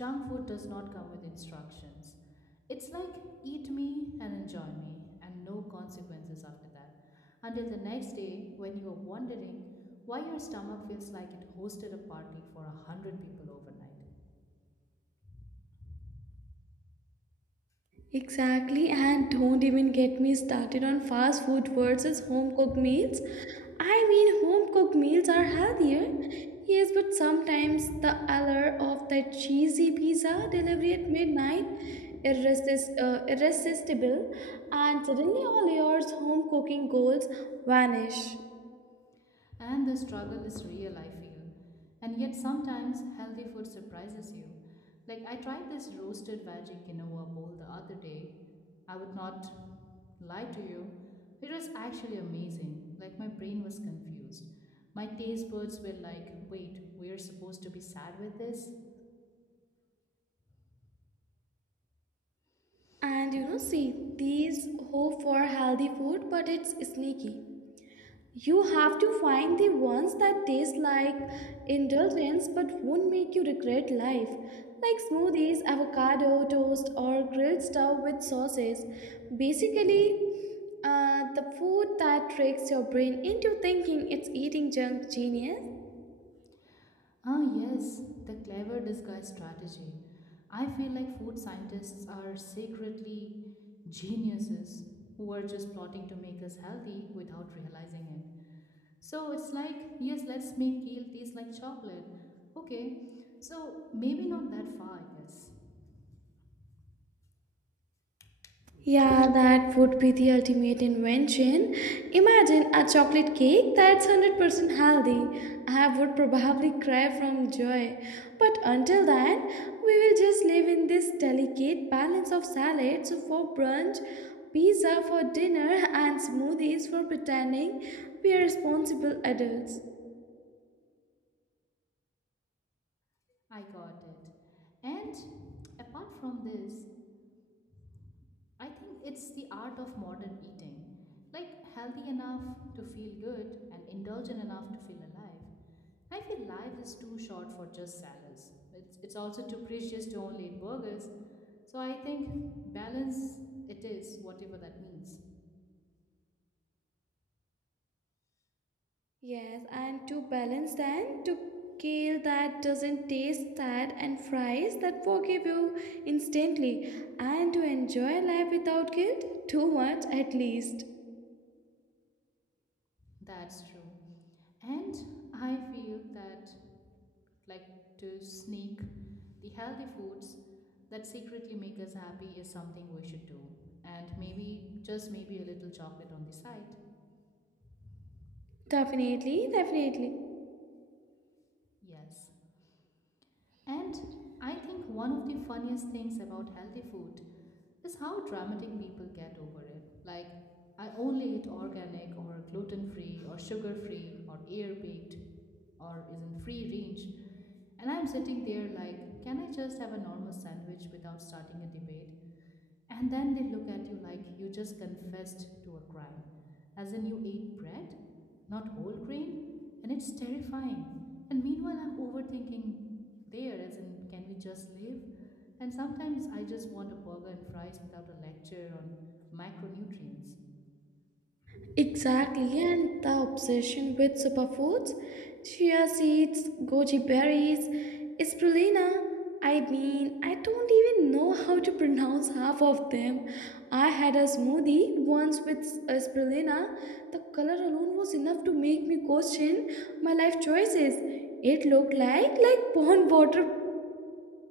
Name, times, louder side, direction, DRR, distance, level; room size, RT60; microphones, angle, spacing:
voice 1, 0.0-2.0 2.7-9.6 10.1-11.3 11.6-13.9 15.3-15.5 15.8-16.1 21.8-21.9 22.7-22.8 25.4-25.6 27.6-28.0 30.4-30.8 39.3-41.5 42.0-44.6 45.1-48.3 48.9-49.7 50.2-50.9 51.4-54.4 54.9-56.7 57.0-58.7 62.9-63.2 71.2-71.7 74.5-74.7 86.6-86.9 87.2-89.9 90.2-93.3 93.8-94.8 95.2-98.2 99.0-102.0 102.6-102.9 103.4-106.0 133.5-134.2 134.8-135.6 135.9-136.7 137.9-138.0 138.6-140.8 141.3-145.5 146.1-148.8 149.1-151.1 151.7-153.2 153.7-155.0 173.2-173.9 174.6-176.6 177.5-177.6 178.0-178.9 179.4-180.3 180.9-183.6 183.8-186.7 187.8-188.2 191.8-192.2 193.7-194.1 194.4-197.1 197.8-200.3 200.8-205.0 205.8-207.4 207.8-208.9 209.2-212.1 212.9-216.2 216.8-217.8 218.5-219.3 219.8-220.9 221.3-222.8 223.3-225.3 225.6-228.9 229.3-230.2 231.5-231.8, equal, 15° left, 5 dB, 0.6 m, -40 dB
voice 2, 18.1-38.3 63.0-63.9 64.2-66.6 66.9-67.4 68.4-74.3 74.8-80.1 80.8-85.6 108.9-129.6 159.2-161.4 161.8-169.2 169.5-170.7 188.7-190.1 231.5-234.8 235.1-236.3 236.6-239.0 239.4-245.6 245.9-247.0 247.3-250.9 251.4-253.4, right 3 dB, 45° right, 12 dB, 0.4 m, -26 dB
9.1 x 7.4 x 3.5 m, 2.2 s
head